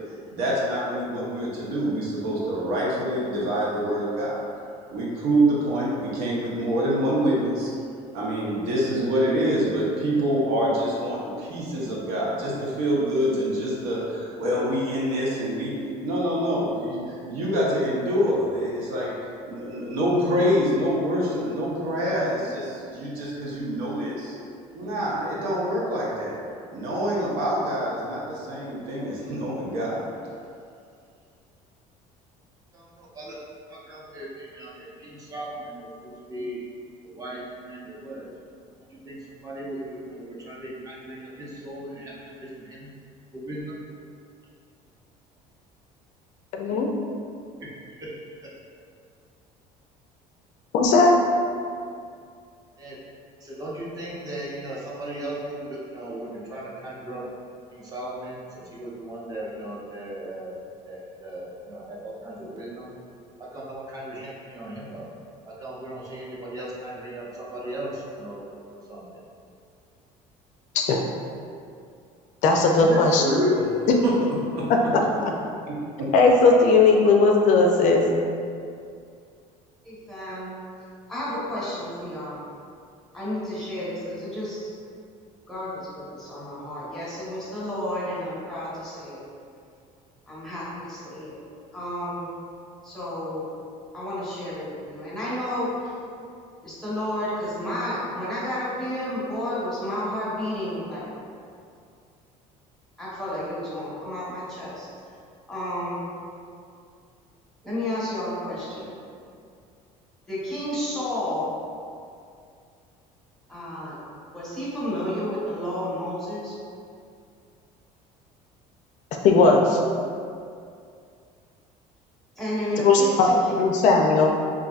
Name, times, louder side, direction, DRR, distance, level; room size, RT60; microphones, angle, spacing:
voice 1, 0.3-4.4 4.9-7.7 8.1-15.7 16.0-19.1 19.5-24.3 24.7-26.3 26.7-30.0 72.9-73.6 74.0-74.1 74.5-74.7 75.7-76.1, equal, 85° right, -5 dB, 0.8 m, -26 dB
voice 2, 32.7-33.4 33.7-36.6 37.0-38.3 38.8-42.2 42.5-42.9 43.3-43.7 48.0-48.1 52.7-53.0 53.4-57.2 57.7-60.5 60.8-62.9 63.4-65.0 65.5-68.4 68.9-69.2, right 1 dB, 25° right, -5 dB, 0.7 m, -37 dB
voice 3, 46.5-46.9 50.7-51.2 70.8-71.0 72.4-73.2 73.9-74.0 74.7-75.0 76.1-78.0 119.2-119.8 122.8-123.3 123.6-124.4, left 3 dB, 60° left, 1 dB, 0.4 m, -18 dB
voice 4, 79.8-80.5 81.1-82.4 83.1-84.7 85.5-89.2 90.3-91.4 91.7-92.3 92.8-93.4 93.9-95.9 96.6-101.1 103.0-104.9 105.5-106.1 107.6-108.9 110.3-111.4 113.5-113.9 114.3-116.5 122.4-123.3 123.8-123.9, left 1 dB, 5° left, -9 dB, 1.1 m, -31 dB
3.9 x 2.5 x 2.4 m, 2.3 s
cardioid pair, 140°, 15 cm